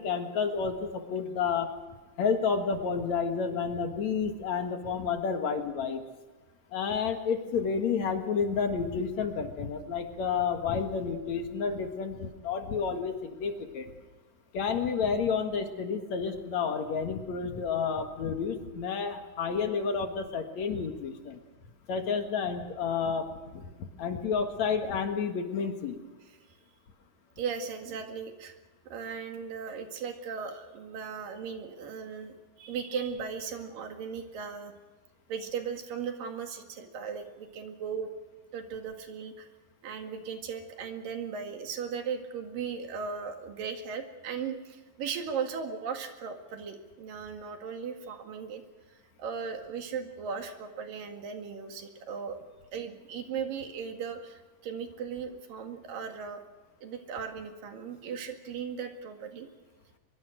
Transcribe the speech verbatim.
Chemicals also support the health of the pollinizer when the bees and the from other wildlife. And it's really helpful in the nutrition containers. Like uh, while the nutritional difference is not be always significant, can we vary on the studies suggest the organic produce, uh, produce may higher level of the certain nutrition, such as the ant- uh, antioxidant and the vitamin C. Yes, exactly. And uh, it's like, uh, uh, I mean, um, we can buy some organic uh, vegetables from the farmers itself. Uh, like we can go to, to the field and we can check and then buy, so that it could be uh, great help. And we should also wash properly, uh, not only farming it. Uh, we should wash properly and then use it. Uh, it, it may be either chemically formed or uh, with organic farming. You should clean that properly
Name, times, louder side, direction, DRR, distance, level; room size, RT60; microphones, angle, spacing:
voice 1, 0.0-1.7 2.2-6.0 6.7-13.9 14.5-21.4 21.9-23.3 23.5-26.0, left 6 dB, 60° left, 6 dB, 2.7 m, -30 dB
voice 2, 27.4-28.6 28.9-34.7 35.3-38.1 38.5-39.5 39.8-48.6 48.9-52.4 52.7-56.4 56.8-59.5, right 6 dB, 80° right, 5 dB, 3.7 m, -37 dB
23.5 x 22.5 x 6.5 m, 1.3 s
omnidirectional pair, 3.9 m